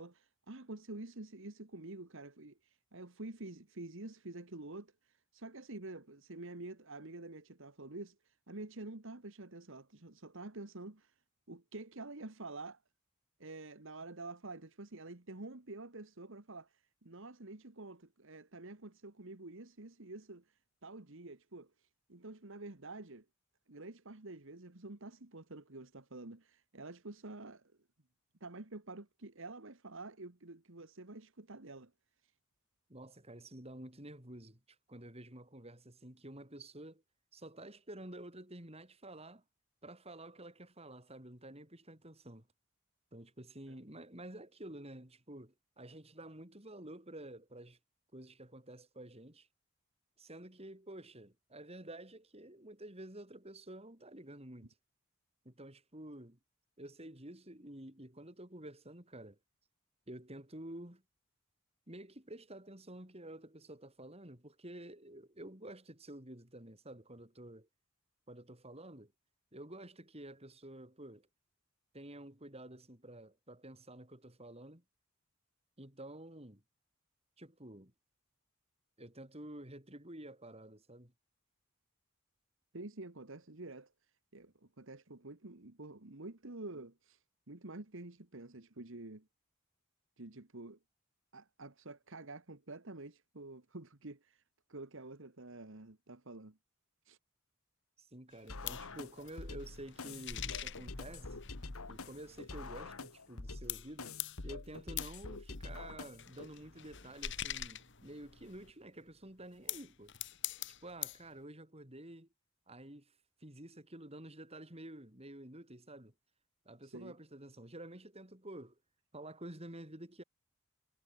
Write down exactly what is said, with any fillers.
Ah, aconteceu isso, isso, isso comigo, cara. Foi... Aí eu fui, fiz, fiz isso, fiz aquilo outro. Só que assim, por exemplo, se minha amiga, a amiga da minha tia tava falando isso, a minha tia não tava prestando atenção, ela só só tava pensando o que que ela ia falar é, na hora dela falar. Então, tipo assim, ela interrompeu a pessoa para falar, nossa, nem te conto, é, também aconteceu comigo isso, isso e isso, tal dia. Tipo, então, tipo, na verdade, grande parte das vezes a pessoa não tá se importando com o que você tá falando. Ela, tipo, só tá mais preocupada com o que ela vai falar e o que que você vai escutar dela. Nossa, cara, isso me dá muito nervoso. Tipo, quando eu vejo uma conversa assim, que uma pessoa só tá esperando a outra terminar de falar pra falar o que ela quer falar, sabe? Não tá nem prestando atenção. Então, tipo assim, mas, mas é aquilo, né? Tipo, a gente dá muito valor para as coisas que acontecem com a gente, sendo que, poxa, a verdade é que muitas vezes a outra pessoa não tá ligando muito. Então, tipo, eu sei disso e, e quando eu tô conversando, cara, eu tento meio que prestar atenção no que a outra pessoa tá falando, porque eu, eu gosto de ser ouvido também, sabe? Quando eu tô, quando eu tô falando, eu gosto que a pessoa, pô, tenha um cuidado, assim, para para pensar no que eu tô falando. Então, tipo, eu tento retribuir a parada, sabe? Sim, sim, acontece direto. E acontece, tipo, muito, por- muito, muito mais do que a gente pensa, tipo, de, de tipo, a, a pessoa cagar completamente por, porque, pelo que a outra tá, tá falando. Sim, cara. Então, tipo, como eu, eu sei que isso acontece, e como eu sei que eu gosto, tipo, de ser ouvido, eu tento não ficar dando muito detalhe, assim, meio que inútil, né? Que a pessoa não tá nem aí, pô. Tipo, ah, cara, hoje eu acordei, aí fiz isso, aquilo, dando uns detalhes meio, meio inúteis, sabe? A pessoa não vai Sim. prestar atenção. Geralmente eu tento, pô, falar coisas da minha vida que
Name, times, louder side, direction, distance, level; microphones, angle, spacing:
voice 1, 0.0-11.1 11.5-12.8 13.4-23.3 23.7-27.7 28.4-31.9 43.7-43.8 82.7-83.9 84.3-89.3 90.2-90.8 91.3-94.4 94.7-96.6 97.1-97.2 116.8-117.1, right 2 dB, 65° right, 1.8 m, -48 dB
voice 2, 32.9-37.0 37.3-39.4 39.8-42.5 43.1-47.8 48.1-49.5 50.2-54.7 55.5-56.4 56.8-59.4 60.1-61.0 61.9-67.7 68.3-69.1 69.5-71.3 71.9-74.8 75.8-76.6 77.4-77.9 79.0-81.1 98.0-101.4 101.9-110.1 110.8-112.3 112.7-113.1 113.4-116.1 116.7-118.8 119.1-120.2, right 1 dB, 30° right, 5.2 m, -50 dB
Princess Mononoke - Forest spirits (kodama), 98.3-103.4 103.7-108.7 109.4-111.3, left 12 dB, 60° left, 3.0 m, -45 dB
sound 1, 98.5-106.5, left 3 dB, 90° left, 1.7 m, -46 dB
head